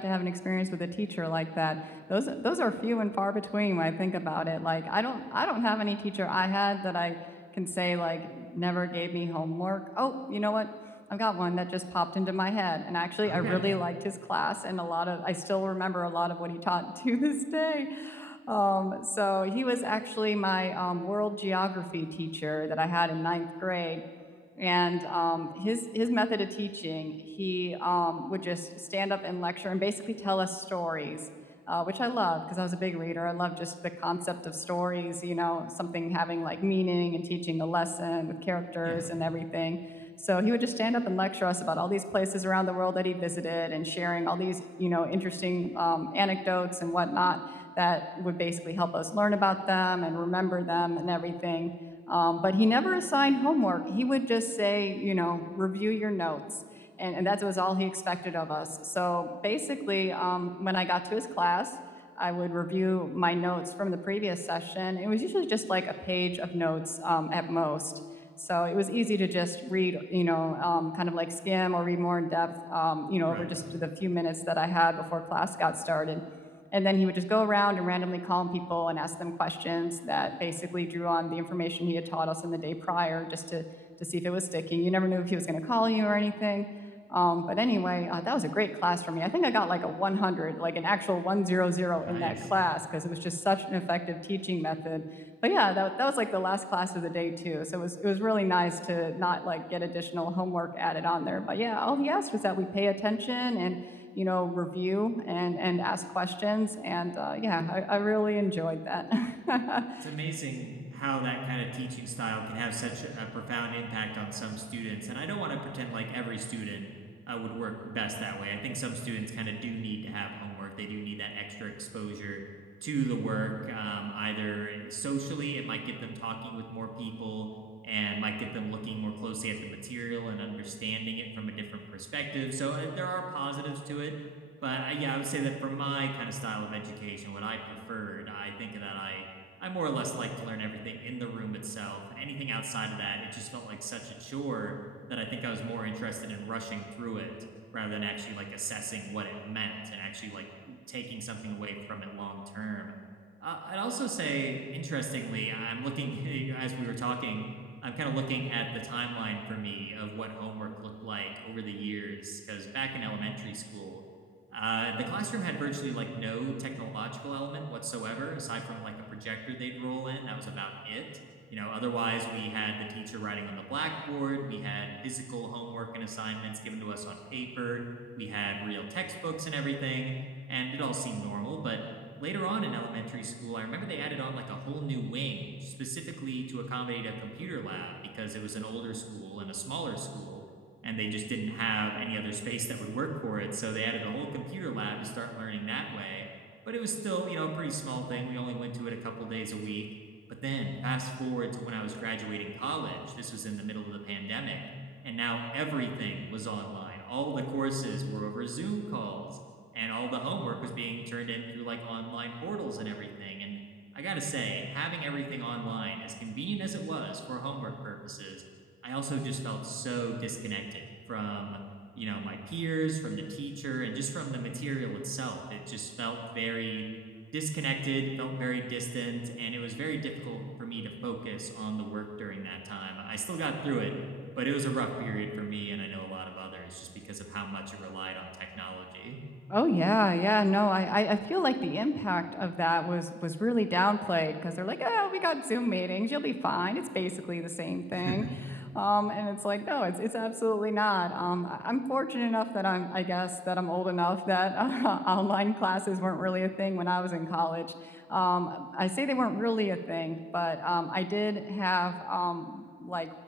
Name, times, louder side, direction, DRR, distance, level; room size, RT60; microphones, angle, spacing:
voice 1, 0.0-7.2 7.6-10.7 11.1-24.0 24.6-31.2 31.7-51.7 52.1-56.4 56.7-61.7 62.2-67.9 68.4-76.2 76.7-83.6 84.1-86.6 87.1-110.1 239.5-248.2 248.7-263.1, left 1 dB, 10° left, 10 dB, 1.6 m, -29 dB
voice 2, 13.2-13.6 38.8-39.1 73.3-73.5 92.1-92.5 110.0-116.9 117.3-122.4 122.8-127.5 127.8-134.2 134.6-139.2 139.6-144.7 145.1-147.3 147.7-152.9 153.4-157.5 157.8-164.0 164.5-171.1 171.5-177.8 178.2-180.2 180.5-181.8 182.2-190.4 190.8-196.3 196.7-199.9 200.3-204.6 205.0-209.3 209.7-213.6 213.9-218.4 218.8-221.6 222.0-226.9 227.3-233.9 234.4-239.2 247.9-248.3, right 4 dB, 75° right, 4 dB, 2.4 m, -35 dB
26.0 x 12.5 x 8.6 m, 2.1 s
cardioid pair, 80°, 21 cm